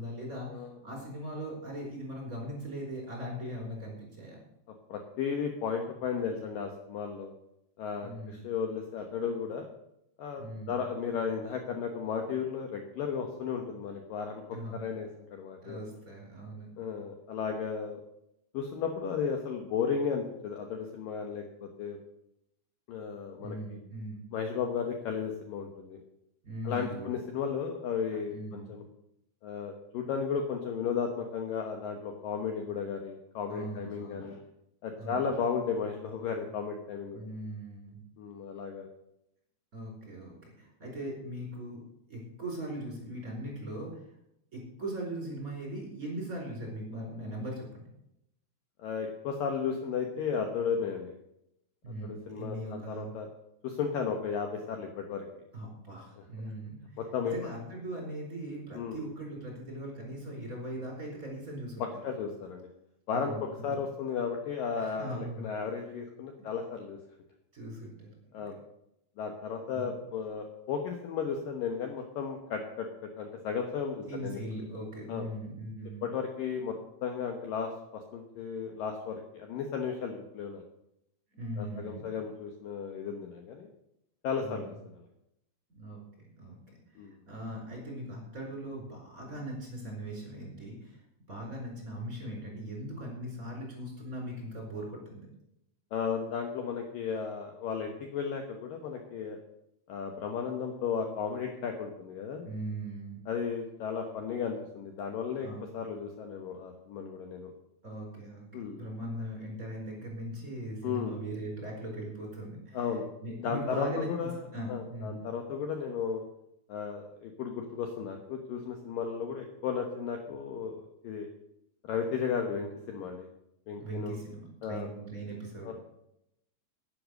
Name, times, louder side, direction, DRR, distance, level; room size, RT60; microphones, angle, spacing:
voice 1, 0.0-4.4 8.0-8.4 10.4-10.8 14.5-14.9 15.6-16.7 23.4-24.2 26.4-27.2 28.3-28.7 33.5-34.3 35.0-35.3 37.1-38.0 39.7-41.8 42.1-44.1 44.5-47.9 51.8-53.1 55.5-61.9 63.1-63.9 64.8-65.5 66.4-66.5 67.5-68.4 69.7-69.9 74.1-76.1 81.3-82.1 84.4-84.8 85.7-91.0 91.3-95.3 102.4-103.2 105.4-105.7 107.8-115.1 123.8-125.7, right 1 dB, 20° right, 0 dB, 4.5 m, -40 dB
voice 2, 4.9-7.3 7.8-9.7 10.2-14.4 14.8-15.8 16.8-18.0 18.5-22.0 22.9-23.8 24.3-26.0 26.6-28.8 29.4-34.4 34.8-37.2 38.2-38.9 48.8-51.1 52.0-53.3 53.6-55.3 57.0-57.3 58.7-59.0 61.8-62.7 63.1-63.3 63.6-67.0 68.3-68.6 69.2-72.9 73.2-74.4 75.1-75.3 76.0-76.8 77.0-80.6 81.6-83.7 84.2-85.0 87.0-87.2 95.9-99.4 99.9-102.5 103.3-105.5 105.7-107.5 108.5-108.8 110.8-111.2 112.7-113.1 113.4-114.4 114.7-116.2 116.7-121.3 121.8-123.3 123.7-124.2 124.6-124.9 125.6-125.7, left 6 dB, 65° left, 4 dB, 2.4 m, -34 dB
11.5 x 10.5 x 6.6 m, 0.81 s
omnidirectional pair, 5.0 m